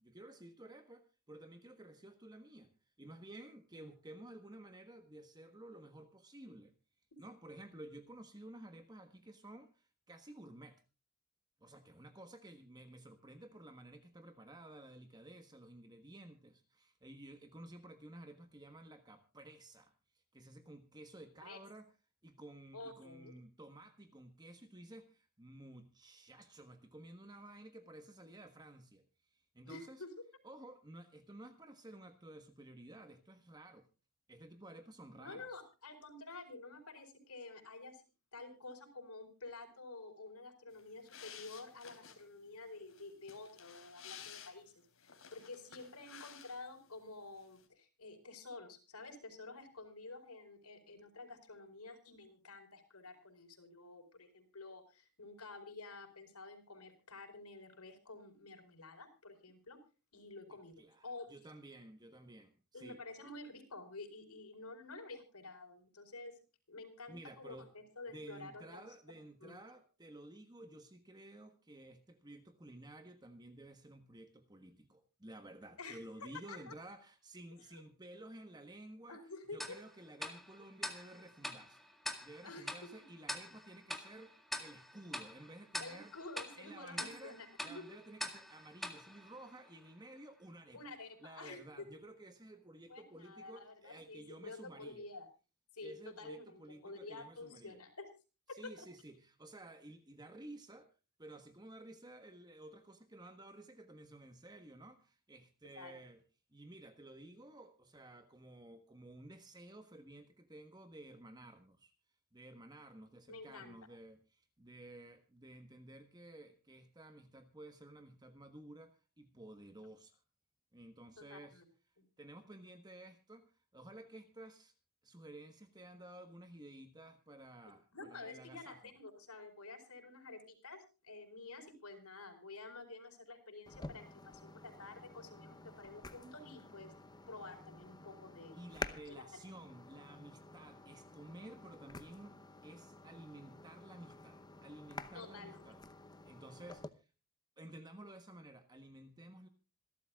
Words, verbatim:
Yo quiero recibir tu arepa, pero también quiero que recibas tú la mía. Y más bien que busquemos alguna manera de hacerlo lo mejor posible, ¿no? Por ejemplo, yo he conocido unas arepas aquí que son casi gourmet. O sea, que es una cosa que me, me sorprende por la manera en que está preparada, la delicadeza, los ingredientes. Y he conocido por aquí unas arepas que llaman la capresa, que se hace con queso de cabra y con, y con tomate y con queso. Y tú dices, muchacho, me estoy comiendo una vaina que parece salida de Francia. Entonces, ojo, no, esto no es para hacer un acto de superioridad, esto es raro. Este tipo de arepas son raras. No, no, al contrario, no me parece que haya tal cosa como un plato o una gastronomía superior a la gastronomía de, de, de otro, hablando de países. Porque siempre he encontrado como eh, tesoros, ¿sabes? Tesoros escondidos en, en, en otras gastronomías y me encanta explorar con eso. Yo, por ejemplo, nunca habría pensado en comer carne de res con mermelada, por ejemplo, y lo he comido. Oh, yo también, yo también. Sí. Me parece muy rico y, y no, no lo habría esperado. Entonces, me encanta. Mira, pero esto de, de explorar entrada, otras... de entrada, te lo digo, yo sí creo que este proyecto culinario también debe ser un proyecto político. La verdad, te lo digo de entrada, sin, sin pelos en la lengua. Yo creo que la Gran Colombia debe refundarse. Debe refundarse y la arepa tiene que ser el escudo. En vez de tener en la bandera, la bandera tiene que ser amarilla, azul y roja y en el medio una arepa. Una arepa. La verdad, yo creo que ese es el proyecto bueno, político al que sí, yo me sumaría. Sí, ese es el proyecto político al que yo me sumaría. Sí, sí, sí. O sea, y, y da risa, pero así como da risa, el, otras cosas que nos han dado risa que también son en serio, ¿no? Este, claro. Y mira, te lo digo, o sea, como, como un deseo ferviente que tengo de hermanarnos, de hermanarnos, de acercarnos, de, de, de entender que, que esta amistad puede ser una amistad madura y poderosa. Entonces, totalmente. Tenemos pendiente esto. Ojalá que estas sugerencias te hayan dado algunas ideitas para... No, a ver si ya la tengo, ¿sabes? Voy a hacer unas arepitas eh, mías y pues nada, voy a más bien hacer la experiencia para que pasemos la tarde, cocinemos, preparemos juntos y pues probar también un poco de... Y la relación, la amistad, es comer, pero también es alimentar la amistad, alimentar Total. la amistad. Entonces, entendámoslo de esa manera, alimentemos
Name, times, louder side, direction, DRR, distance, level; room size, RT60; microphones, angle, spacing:
voice 1, 0.0-2.7 3.0-6.7 7.2-10.8 11.6-21.9 22.2-29.0 29.3-30.0 30.4-33.9 34.3-35.5 60.8-63.0 67.1-67.7 68.1-79.2 79.5-81.8 82.2-86.1 86.6-90.9 91.2-95.1 95.8-97.8 98.5-100.9 101.2-106.2 106.5-111.9 112.3-120.2 120.7-121.6 122.2-123.5 123.7-124.7 125.0-128.8 138.5-142.4 142.6-145.8 146.2-147.1 147.6-149.5, right 1 dB, 20° right, 8 dB, 1.3 m, -54 dB
voice 2, 22.7-23.3 29.6-30.1 35.2-38.0 38.3-44.7 45.0-59.8 60.1-61.3 62.7-66.4 66.7-68.8 69.4-69.6 75.8-76.7 77.7-77.8 79.1-79.8 82.4-82.7 85.8-87.8 90.7-91.9 92.9-95.3 95.7-98.1 98.5-98.9 105.7-106.0 113.3-113.7 121.2-121.6 122.0-122.1 127.9-136.9 137.3-138.5 139.0-139.2 145.1-145.6, left 3 dB, 90° left, 4 dB, 4.8 m, -50 dB
sound 1, 40.7-46.9 47.2-47.7, left 8 dB, 65° left, 3.5 m, -55 dB
Tick-tock, 79.6-90.0, left 1 dB, ahead, 1.9 m, -46 dB
sound 2, 133.7-146.9, left 3 dB, 20° left, 0.8 m, -51 dB
26.5 x 12.0 x 2.4 m, 0.32 s
head